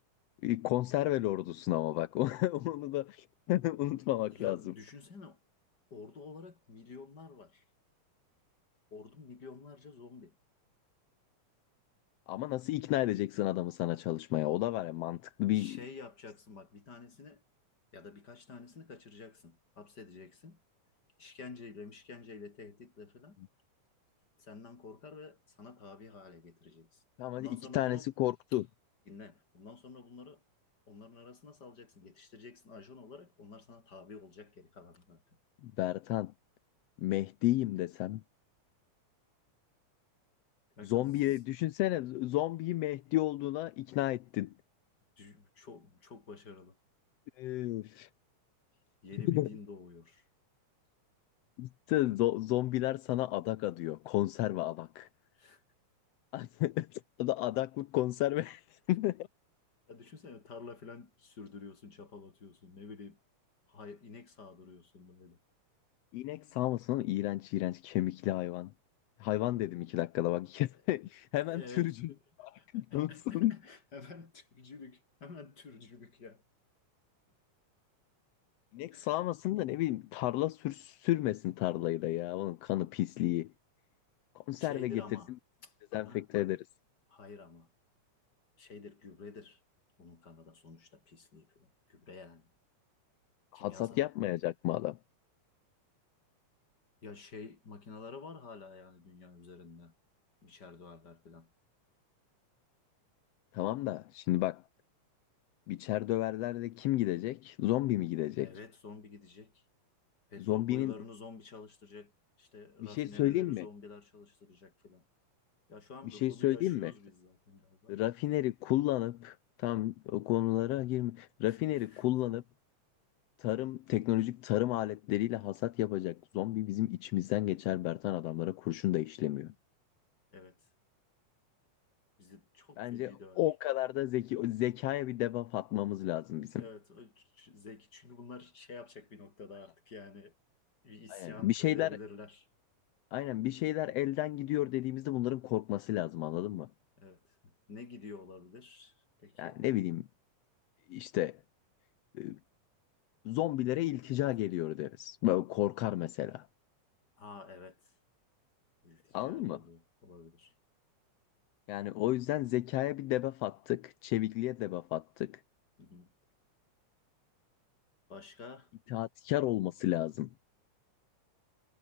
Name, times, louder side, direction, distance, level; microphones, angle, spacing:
voice 1, 0.4-4.7 12.3-15.8 27.2-28.7 35.6-36.3 37.0-38.2 40.8-44.5 47.4-48.1 49.2-49.5 51.6-55.1 56.3-59.3 66.1-68.7 69.2-71.9 72.4-73.6 78.7-83.5 84.3-85.0 85.9-86.6 93.5-95.0 103.5-104.6 105.7-108.5 110.5-110.9 112.8-113.7 116.1-116.9 117.9-122.4 123.4-129.5 132.8-136.6 141.1-141.9 143.1-146.7 149.4-150.1 150.9-151.4 152.1-152.4 153.2-156.5 159.1-159.6 161.7-165.4 168.9-170.3, left 16 dB, 75° left, 1.5 m, -32 dB
voice 2, 4.3-5.4 5.9-7.6 8.9-10.4 15.5-17.4 17.9-20.6 21.2-23.4 24.4-27.0 27.4-28.1 29.1-30.4 30.9-35.2 40.8-41.4 45.2-46.8 49.0-50.2 55.4-55.6 59.9-63.2 63.7-65.4 71.3-72.2 72.6-76.4 78.8-79.1 84.6-85.3 85.6-86.5 87.1-87.7 88.6-89.6 90.0-92.5 93.5-94.0 97.0-100.0 100.4-101.5 108.4-109.6 110.3-112.1 112.4-115.0 115.7-118.0 121.5-122.1 130.3-130.6 132.2-133.4 136.5-140.3 140.8-142.5 147.0-148.9 149.2-149.6 157.2-157.9 158.8-160.5 165.8-166.1 168.1-168.7, left 4 dB, 30° left, 3.7 m, -50 dB
omnidirectional pair, 3.5 m